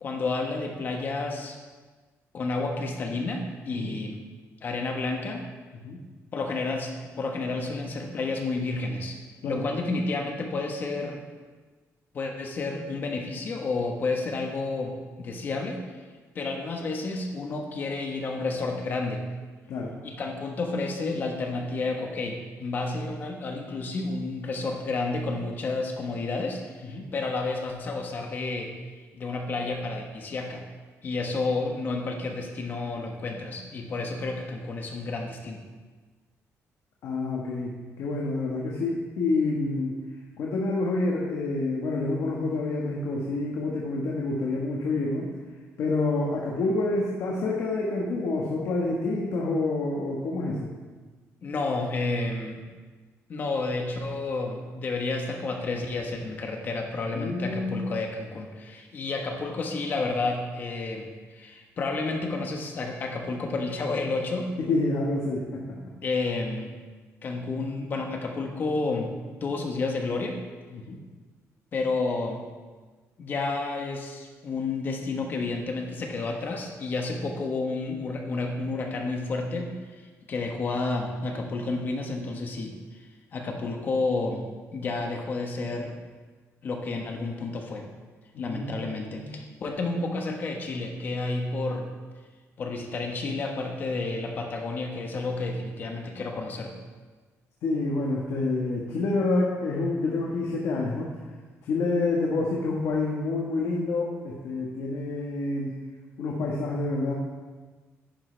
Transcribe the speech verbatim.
cuando habla de playas con agua cristalina y arena blanca, uh-huh. por lo general, por lo general suelen ser playas muy vírgenes, uh-huh. lo cual definitivamente puede ser, puede ser un beneficio o puede ser algo deseable, pero algunas veces uno quiere ir a un resort grande. Claro. Y Cancún te ofrece la alternativa de, ok, vas a ir a un all inclusive, un resort grande con muchas comodidades, uh-huh. pero a la vez vas a gozar de, de una playa paradisíaca. Y eso no en cualquier destino lo encuentras. Y por eso creo que Cancún es un gran destino. Ah, ok. Qué bueno, de verdad que sí. Y cuéntame algo, Javier. Eh, bueno, yo no conozco todavía México, sí, como te comenté, me gustaría mucho ir, ¿no? Pero ¿Acapulco está cerca de Cancún o son playas distintas o cómo es eso? No, eh, no, de hecho debería estar como a tres días en carretera probablemente Acapulco de Cancún. Y Acapulco sí, la verdad, eh, probablemente conoces a Acapulco por el Chavo del Ocho. Sí, algo así. Eh, Cancún, bueno, Acapulco tuvo sus días de gloria, pero ya es un destino que evidentemente se quedó atrás y hace poco hubo un, un huracán muy fuerte que dejó a Acapulco en ruinas, entonces sí, Acapulco ya dejó de ser lo que en algún punto fue, lamentablemente. Cuéntame un poco acerca de Chile, ¿qué hay por, por visitar en Chile aparte de la Patagonia, que es algo que definitivamente quiero conocer? Sí, bueno, este, Chile de verdad, es un, yo tengo aquí siete años, ¿no? Chile, te puedo decir que es un país muy, muy lindo, este, tiene unos paisajes de verdad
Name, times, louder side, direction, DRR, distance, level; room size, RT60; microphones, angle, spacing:
voice 1, 0.0-1.6 2.3-4.2 4.6-5.4 6.3-9.2 9.4-11.2 12.1-15.8 16.3-19.2 20.0-28.7 29.1-30.6 31.0-35.6 51.4-52.6 53.3-64.5 66.0-66.7 67.2-69.1 69.4-70.4 71.7-72.4 73.2-79.8 80.3-83.1 83.3-84.4 84.7-85.9 86.6-87.8 88.4-91.9 92.6-96.7, left 3 dB, 35° left, 2 dB, 1.3 m, -30 dB
voice 2, 37.0-39.9 40.4-45.3 45.8-50.7 57.1-57.9 64.6-65.8 70.7-71.0 88.3-89.4 97.6-101.1 101.6-105.8 106.2-107.1, left 2 dB, 65° left, -2 dB, 1.4 m, -28 dB
10.5 x 10.0 x 3.4 m, 1.4 s
cardioid pair, 175°, 5 cm